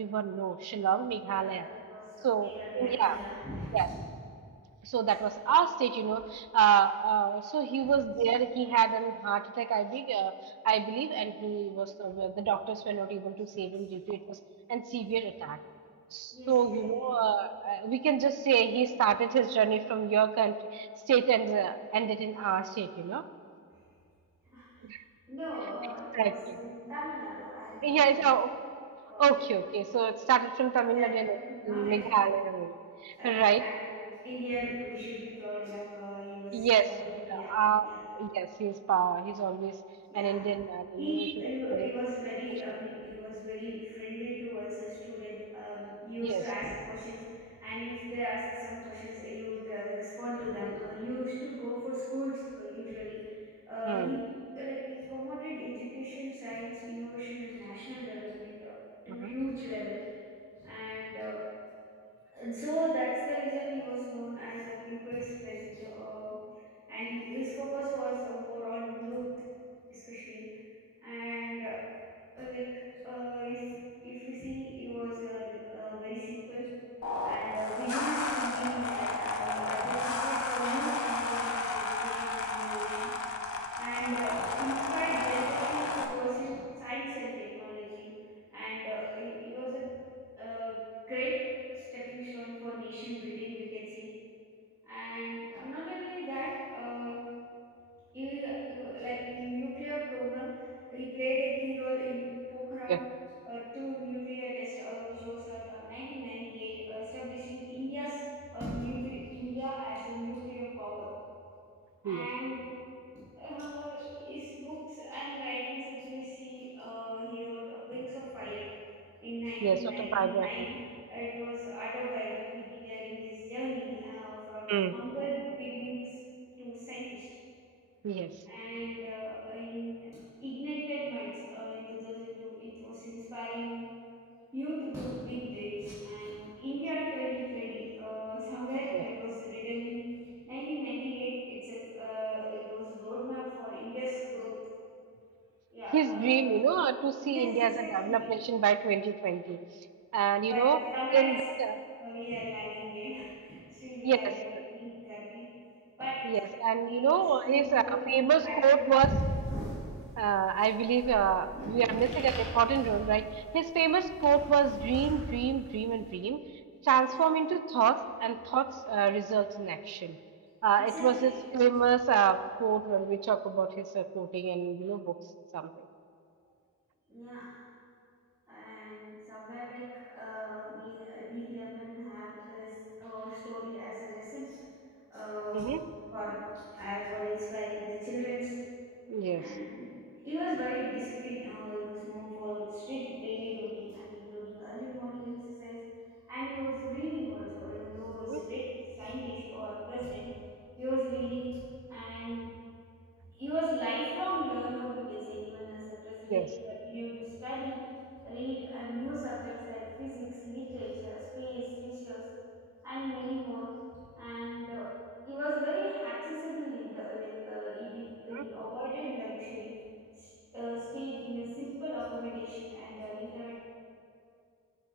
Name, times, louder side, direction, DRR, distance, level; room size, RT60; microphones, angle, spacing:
voice 1, 0.0-1.7 2.2-3.2 3.7-3.9 4.8-10.3 10.6-14.4 14.7-15.6 16.1-23.3 24.8-25.0 26.1-26.6 27.8-28.5 29.2-31.4 31.6-32.7 33.0-33.6 36.5-36.9 37.1-37.9 38.2-39.7 40.1-41.9 46.2-46.4 53.9-54.2 59.1-59.3 77.9-78.0 102.9-103.0 112.0-112.3 119.6-120.7 124.7-124.9 128.0-128.3 138.9-139.0 145.9-149.6 150.1-150.8 151.1-151.8 154.0-154.3 156.2-159.1 160.2-166.4 166.8-170.2 170.6-175.2 175.5-175.7 185.5-185.8 189.1-189.5 198.3-198.4 206.3-206.5 218.3-218.5, right 8 dB, 85° right, 14 dB, 0.3 m, -28 dB
voice 2, 1.2-4.0 7.8-7.9 16.3-17.1 24.5-24.7 25.3-28.3 29.1-29.2 30.8-31.1 31.5-32.1 33.2-33.7 34.2-37.5 37.8-38.0 40.1-40.4 41.0-54.2 54.5-58.7 59.0-60.2 60.6-61.4 62.3-66.4 66.9-69.2 69.9-70.6 71.0-71.8 72.4-72.6 73.0-73.6 74.0-76.7 77.2-83.1 83.8-88.1 88.5-89.9 90.4-90.8 91.1-91.3 91.6-94.1 94.9-97.2 98.1-103.0 103.4-108.2 108.5-111.1 112.0-112.7 113.4-118.6 119.2-120.7 121.1-126.0 126.6-127.3 128.5-133.9 134.5-140.0 140.4-144.5 145.7-146.6 147.2-148.3 150.4-150.6 150.9-151.3 152.0-155.4 156.0-156.1 156.7-157.0 157.4-158.8 159.5-159.8 161.0-162.1 162.7-162.9 167.0-167.1 170.9-171.3 177.1-177.6 178.5-182.7 183.0-184.6 185.1-185.7 186.1-186.4 186.7-188.6 189.3-189.9 190.2-195.8 196.3-198.6 198.9-200.3 200.8-201.5 201.9-202.5 203.4-207.8 208.2-212.2 212.8-213.6 214.1-214.9 215.2-219.7 220.2-223.5, right 1 dB, 15° right, -13 dB, 2.3 m, -38 dB
sound 1, 77.0-86.0, left 2 dB, 75° left, 0.8 m, -33 dB
sound 2, 159.0-166.1, equal, 30° left, 1.6 m, -38 dB
10.5 x 7.3 x 3.5 m, 2.3 s
head